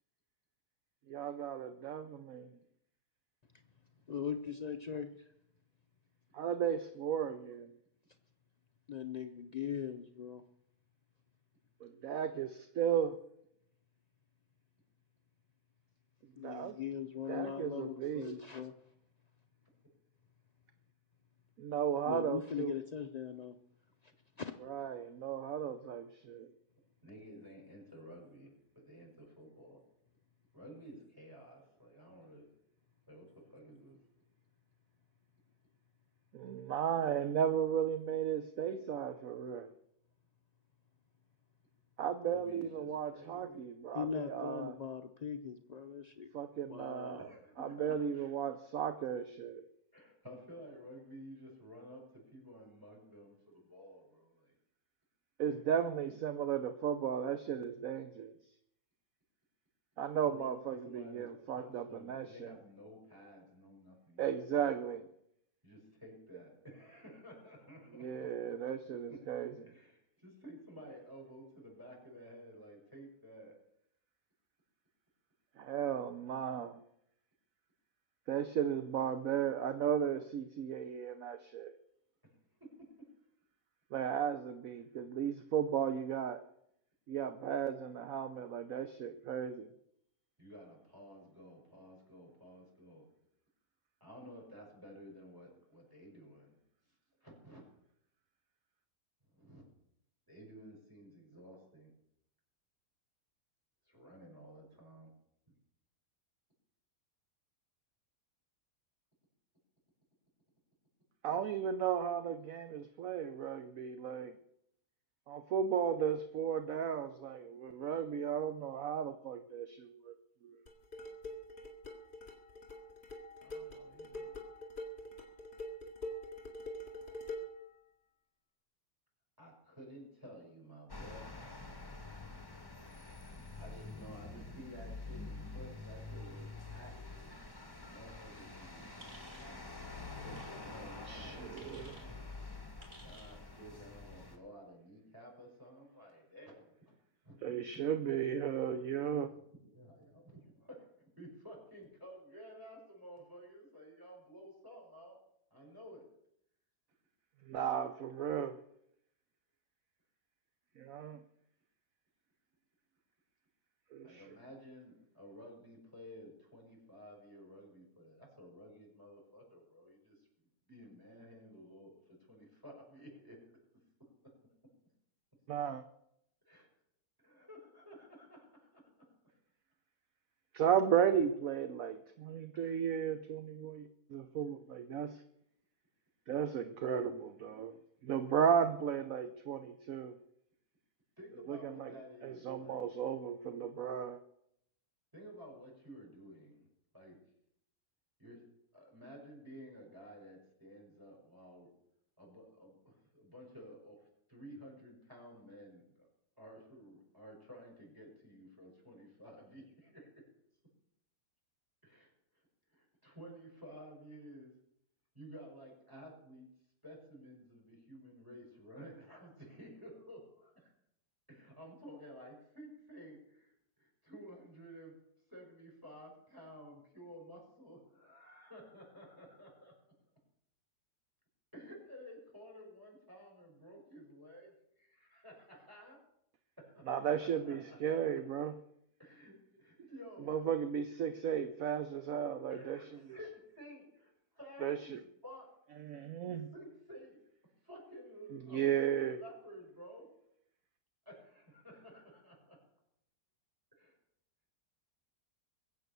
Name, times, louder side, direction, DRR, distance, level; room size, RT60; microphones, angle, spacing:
voice 1, 1.1-2.5 6.3-7.7 11.8-13.2 16.4-16.8 17.3-18.4 21.6-22.7 24.6-26.5 36.3-39.7 42.0-44.7 46.3-47.3 47.6-49.6 55.4-58.3 60.0-62.5 64.2-65.0 67.9-69.5 75.6-76.8 78.3-81.8 83.9-86.4 87.1-89.7 111.2-114.4 115.3-120.1 120.4-120.6 141.1-142.0 147.4-149.3 157.5-158.6 160.8-161.2 163.9-164.2 175.5-175.8 180.5-185.2 186.3-187.7 188.0-190.2 191.5-191.9 192.2-194.2 236.9-238.5 240.3-242.8 243.1-243.2 244.6-245.0 245.8-246.5 248.5-249.2, right 8 dB, 60° right, 10 dB, 1.1 m, -35 dB
voice 2, 4.1-5.2 8.9-10.4 16.4-18.7 22.0-23.6 24.4-24.5 43.9-46.3 46.7-47.2, left 8 dB, 70° left, 7 dB, 0.3 m, -40 dB
voice 3, 27.0-29.8 30.5-32.4 33.1-34.0 42.2-43.6 47.2-48.3 49.9-54.5 55.5-55.6 60.3-64.7 65.6-68.3 69.1-69.2 69.7-73.6 82.3-82.9 84.8-84.9 90.4-93.1 94.0-96.6 97.2-97.6 99.2-99.6 100.3-101.9 103.9-105.1 123.4-124.4 129.4-131.3 133.5-137.3 137.9-138.9 140.1-141.4 143.0-146.9 147.2-147.6 149.3-155.2 155.5-156.0 164.0-173.6 174.2-174.3 176.5-176.7 177.2-179.1 182.5-182.8 191.2-192.9 195.1-196.7 196.9-197.2 198.2-198.4 198.7-201.7 202.2-206.1 206.4-210.1 211.8-212.4 212.7-214.5 215.1-216.5 216.8-220.7 221.3-224.9 225.3-229.7 231.5-236.0 236.6-237.8 239.0-240.4 242.5-245.5 246.5-247.2 247.6-250.1 251.1-252.7 253.7-254.0, equal, 10° right, 0 dB, 5.9 m, -53 dB
sound 1, 120.7-127.6, equal, 40° left, 2.9 m, -45 dB
sound 2, 130.9-144.4, left 3 dB, 15° left, 1.8 m, -47 dB
sound 3, 139.0-139.5 140.3-140.5 141.6-142.1 142.8-143.4, right 1 dB, 30° right, 2.9 m, -57 dB
22.0 x 8.1 x 6.8 m, 0.74 s
omnidirectional pair, 1.8 m